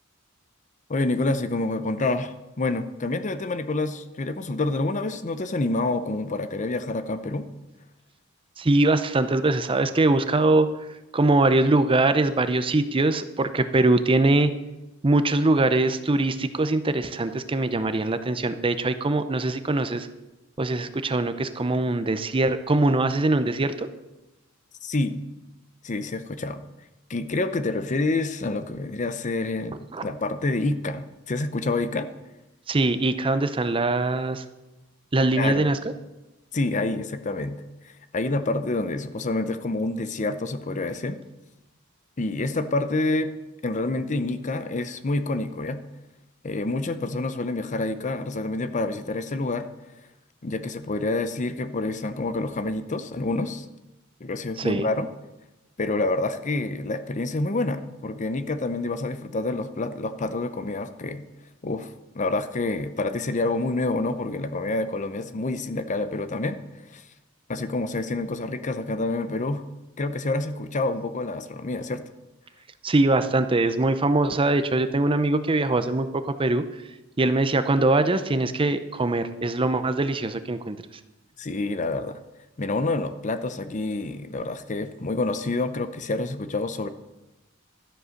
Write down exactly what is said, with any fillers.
Oye, Nicolás, y como me contabas, bueno, cambiando de tema, Nicolás, quería consultarte, ¿alguna vez no te has animado como para querer viajar acá a Perú? Sí, bastantes veces. Sabes que he buscado como varios lugares, varios sitios, porque Perú tiene muchos lugares turísticos interesantes que me llamarían la atención. De hecho, hay como, no sé si conoces o si has escuchado uno que es como un desierto, como uno haces en un desierto. Sí, sí, sí he escuchado. Que creo que te refieres a lo que vendría a ser eh, la parte de Ica. ¿Sí has escuchado Ica? Sí, y acá donde están las, las líneas de Claro, Nazca. sí, ahí exactamente. Hay una parte donde supuestamente es como un desierto, se podría decir. Y esta parte, en, realmente en Ica, es muy icónico, ¿ya? Eh, muchas personas suelen viajar a Ica exactamente para visitar este lugar, ya que se podría decir que por ahí están como que los camellitos, algunos, que así es muy Sí. raro, pero la verdad es que la experiencia es muy buena, porque en Ica también vas a disfrutar de los, plat- los platos de comida que, uff, la verdad es que para ti sería algo muy nuevo, ¿no? Porque la comida de Colombia es muy distinta acá a la de Perú también. Así como ustedes tienen cosas ricas acá también en Perú, creo que sí habrás escuchado un poco de la gastronomía, ¿cierto? Sí, bastante, es muy famosa. De hecho, yo tengo un amigo que viajó hace muy poco a Perú y él me decía, cuando vayas tienes que comer, es lo más delicioso que encuentres. Sí, la verdad. Mira, uno de los platos aquí, la verdad es que es muy conocido, creo que sí habrás escuchado sobre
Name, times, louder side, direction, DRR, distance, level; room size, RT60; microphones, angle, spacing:
voice 1, 0.9-7.5 24.8-25.2 25.8-26.6 27.1-32.1 35.4-35.7 36.5-37.6 38.1-41.2 42.2-43.3 43.6-45.8 46.4-49.7 50.4-53.6 54.2-55.1 55.8-61.2 61.6-66.6 66.9-67.0 67.5-69.6 70.0-72.0 81.4-82.2 82.6-86.9, left 2 dB, 35° left, 11 dB, 0.6 m, -27 dB
voice 2, 8.6-10.7 11.1-14.5 15.0-20.1 20.6-23.9 29.9-30.0 32.7-34.4 35.1-35.8 54.6-54.9 72.8-76.6 77.2-80.8, right 2 dB, 25° right, 11 dB, 0.6 m, -22 dB
12.5 x 7.8 x 6.5 m, 1.0 s
head